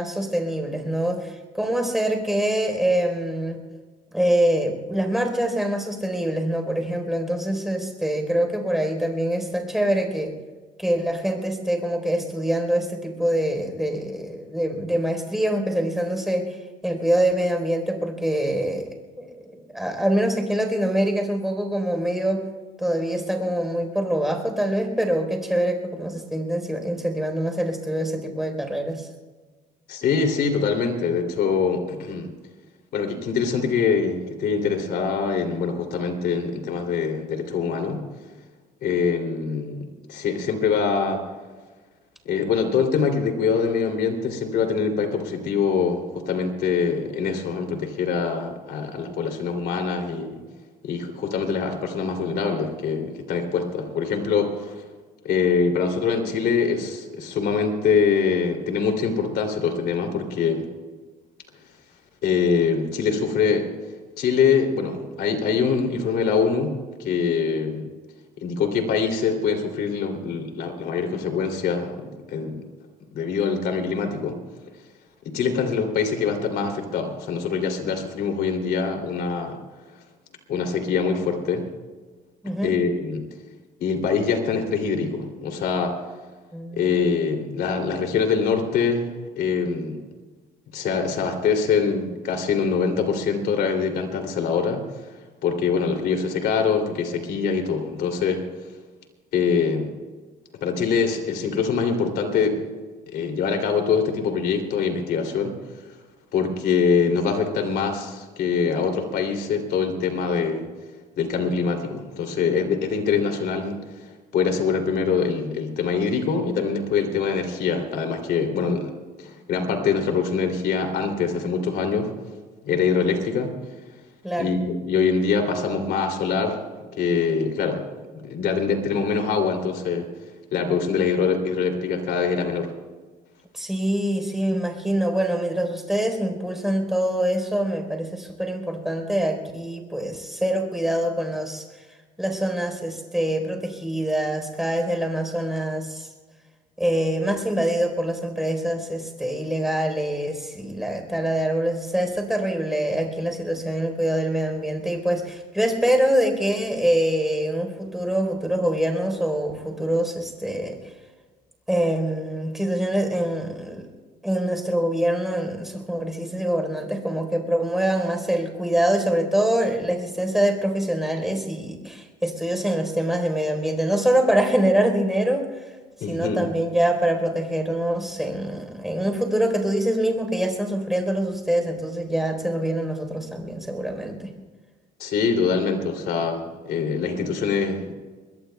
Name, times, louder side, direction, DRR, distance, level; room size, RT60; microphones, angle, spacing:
voice 1, 0.0-3.6 4.1-10.3 10.8-16.6 16.8-22.5 22.8-29.1 82.4-82.8 86.5-86.8 124.2-124.5 133.5-141.8 142.2-146.1 146.8-160.9 161.7-163.9 164.2-175.7 176.1-184.3, right 1 dB, ahead, 3 dB, 4.0 m, -24 dB
voice 2, 29.9-32.3 32.9-38.0 38.8-39.8 40.1-41.2 42.2-50.4 50.8-54.7 55.2-60.7 62.2-63.7 64.2-67.9 68.4-72.6 73.1-74.4 75.2-79.6 80.5-81.6 82.6-83.2 83.8-85.9 86.8-89.0 89.4-90.0 90.7-94.8 95.4-98.4 99.3-99.9 100.6-102.6 103.1-105.5 106.3-110.7 111.2-113.8 114.3-118.9 119.2-122.1 122.6-123.5 124.4-126.6 126.9-127.8 128.1-130.1 130.5-132.7 176.0-176.5 185.0-187.9, left 5 dB, 70° left, 4 dB, 3.0 m, -24 dB
24.0 x 21.5 x 2.3 m, 1.4 s
cardioid pair, 110°, 17 cm